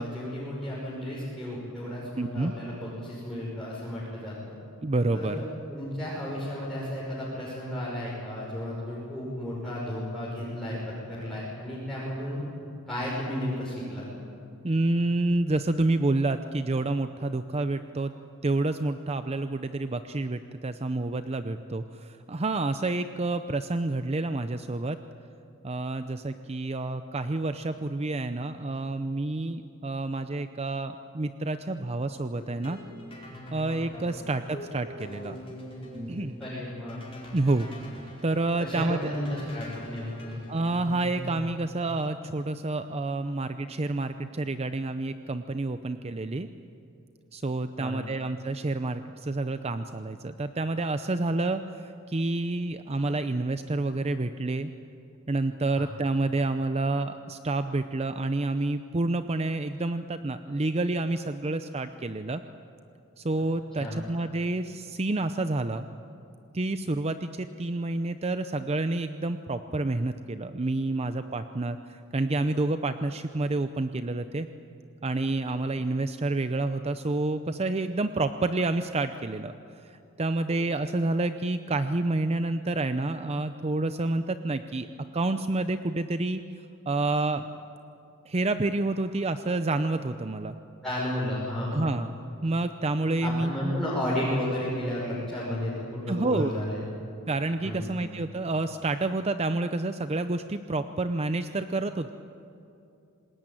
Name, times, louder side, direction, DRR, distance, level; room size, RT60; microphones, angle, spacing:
voice 1, 0.0-4.5 5.1-12.4 12.9-14.0 36.4-37.0 38.6-40.4 47.8-48.0 55.8-55.9 63.8-64.0 80.5-80.6 90.8-91.9 93.2-96.8 97.6-97.9, left 1 dB, ahead, -8 dB, 5.9 m, -33 dB
voice 2, 2.2-2.5 4.8-5.4 14.6-18.1 18.4-25.0 25.6-32.8 33.5-35.4 36.1-36.4 37.3-37.7 38.2-39.1 40.5-46.5 47.3-54.7 55.3-62.4 63.2-65.9 66.5-74.5 75.0-79.5 79.8-79.9 80.2-84.9 85.1-86.4 86.9-87.4 88.3-90.5 91.7-92.1 92.4-93.7 96.1-96.5 97.3-102.1, right 2 dB, 30° right, 10 dB, 0.6 m, -29 dB
sound 1, 32.3-41.7, equal, 25° left, 4.9 m, -43 dB
27.0 x 20.0 x 9.1 m, 2.7 s
head